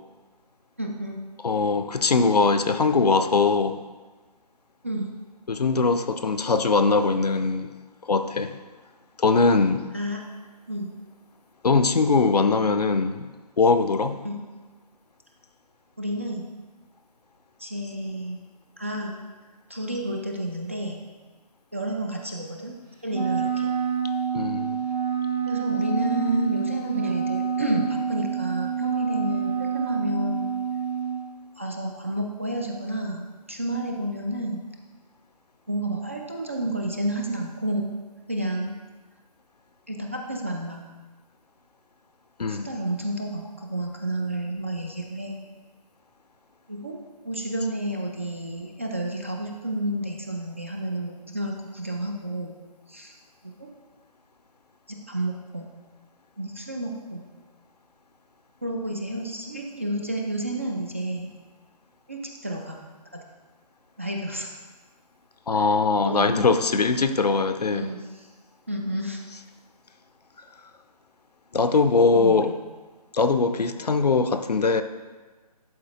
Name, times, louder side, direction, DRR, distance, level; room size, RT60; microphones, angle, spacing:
voice 1, 0.8-1.2 4.8-5.1 9.9-10.2 10.7-10.9 14.2-14.4 16.0-16.5 17.6-18.4 18.8-19.2 19.7-21.0 21.7-22.8 23.0-23.7 25.5-30.5 31.6-34.6 35.7-37.9 38.3-38.8 39.9-40.8 42.5-45.4 46.7-47.0 47.2-52.5 52.9-53.1 53.6-53.7 54.9-55.7 56.4-57.2 58.6-61.3 62.1-62.8 64.0-64.5 65.5-65.8 66.0-66.4 67.7-68.0 68.7-69.2 72.1-72.5, right 1 dB, 20° right, 1 dB, 0.3 m, -30 dB
voice 2, 1.4-3.8 5.5-7.7 8.1-8.6 9.2-9.8 11.6-13.3 13.6-14.2 24.3-24.8 42.4-42.7 65.5-67.9 71.5-72.5 73.1-74.8, left 4 dB, 70° left, 9 dB, 0.6 m, -21 dB
Wind instrument woodwind instrument, 23.1-31.2, right 7 dB, 75° right, 1.4 m, -27 dB
11.0 x 4.2 x 2.8 m, 1.3 s
figure-of-eight pair, 150°, 21 cm